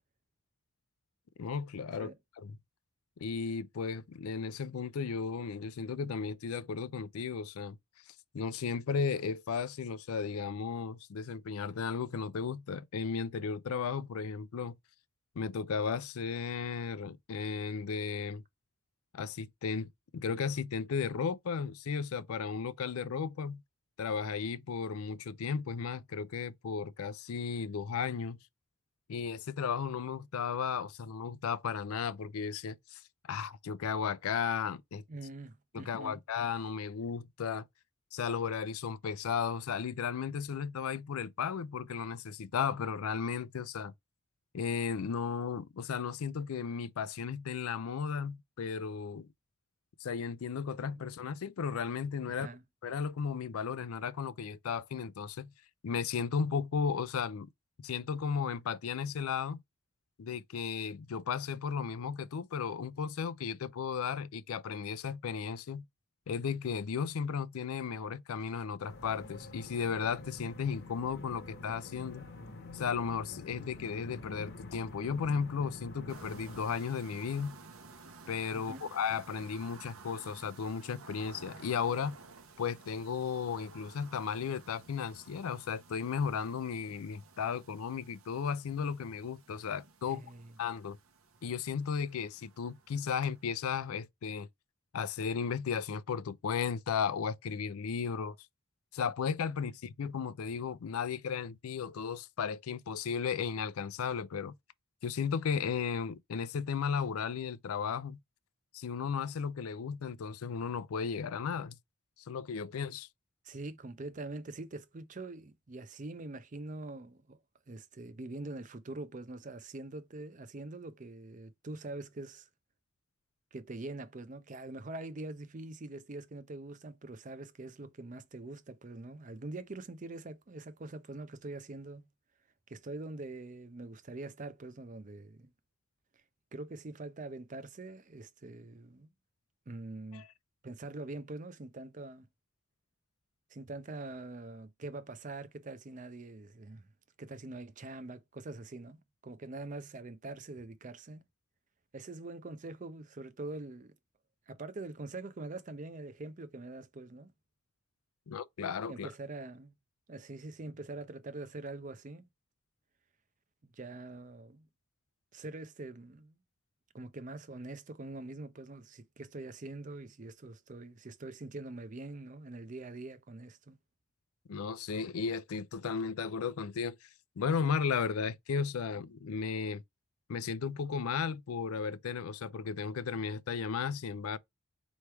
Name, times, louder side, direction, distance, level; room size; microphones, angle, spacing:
voice 1, 1.4-2.1 2.4-2.5 3.2-7.8 8.3-14.7 15.4-18.4 19.1-23.6 24.0-28.4 29.1-33.0 33.3-35.0 35.7-37.7 38.1-43.9 44.5-49.3 50.0-52.5 52.8-55.5 55.8-57.5 57.8-59.6 60.2-65.8 66.3-72.3 72.7-77.6 78.3-82.2 82.6-90.2 90.6-91.0 91.4-94.5 94.9-98.4 98.9-104.5 105.0-108.2 108.7-111.8 112.3-113.1 140.1-140.2 158.3-159.1 174.5-177.1 177.4-179.8 180.3-184.4, left 6 dB, 85° left, 0.4 m, -35 dB
voice 2, 35.1-36.2 52.2-52.6 78.5-78.8 90.0-90.5 113.4-117.4 117.7-122.5 123.5-132.1 132.7-135.5 136.5-139.1 139.7-140.2 140.6-142.3 143.5-146.9 147.2-151.2 151.9-153.9 154.5-157.3 158.9-159.7 160.1-162.3 163.6-164.6 165.3-166.4 166.9-173.8, right 2 dB, 35° right, 0.5 m, -44 dB
sound 1, 68.9-76.7, left 2 dB, 50° left, 1.0 m, -47 dB
sound 2, 76.1-93.9, right 4 dB, 85° right, 1.0 m, -54 dB
4.4 x 3.2 x 3.3 m
head